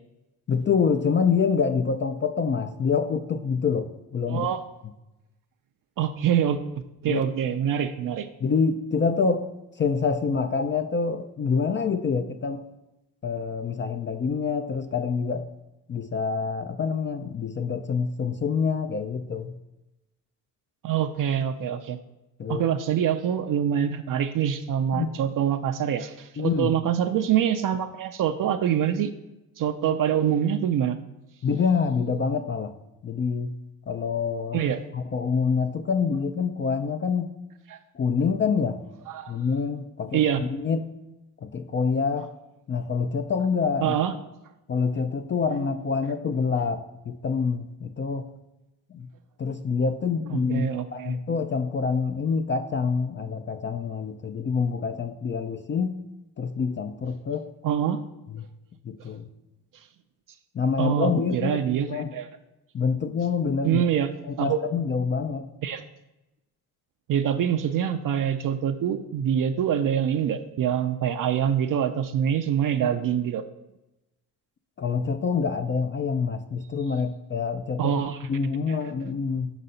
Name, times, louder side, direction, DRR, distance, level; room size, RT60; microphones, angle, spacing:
voice 1, 0.5-4.5 7.1-7.2 8.4-12.7 13.2-15.5 15.9-19.5 22.4-22.7 24.9-25.1 26.4-26.7 31.4-32.7 33.0-33.5 33.9-34.6 34.9-37.3 37.9-38.8 39.3-40.8 41.4-42.3 42.7-43.9 44.7-48.3 48.9-49.1 49.4-56.0 56.4-57.5 58.3-58.4 58.8-59.3 60.5-61.6 61.9-62.1 62.7-63.9 64.2-65.5 74.8-77.9 78.3-79.5, left 5 dB, 30° left, 9 dB, 0.4 m, -26 dB
voice 2, 4.3-4.6 6.0-6.6 7.0-8.3 20.8-22.0 22.5-29.1 29.6-31.0 34.5-34.8 37.7-37.8 39.1-39.4 40.1-40.4 43.8-44.1 50.3-51.2 57.6-58.0 60.8-62.3 63.6-64.1 64.4-64.6 65.6-65.8 67.1-73.4 77.8-78.3 78.7-79.1, right 9 dB, 55° right, 7 dB, 0.5 m, -25 dB
5.5 x 4.0 x 5.4 m, 0.97 s
supercardioid pair, 60°, 40 cm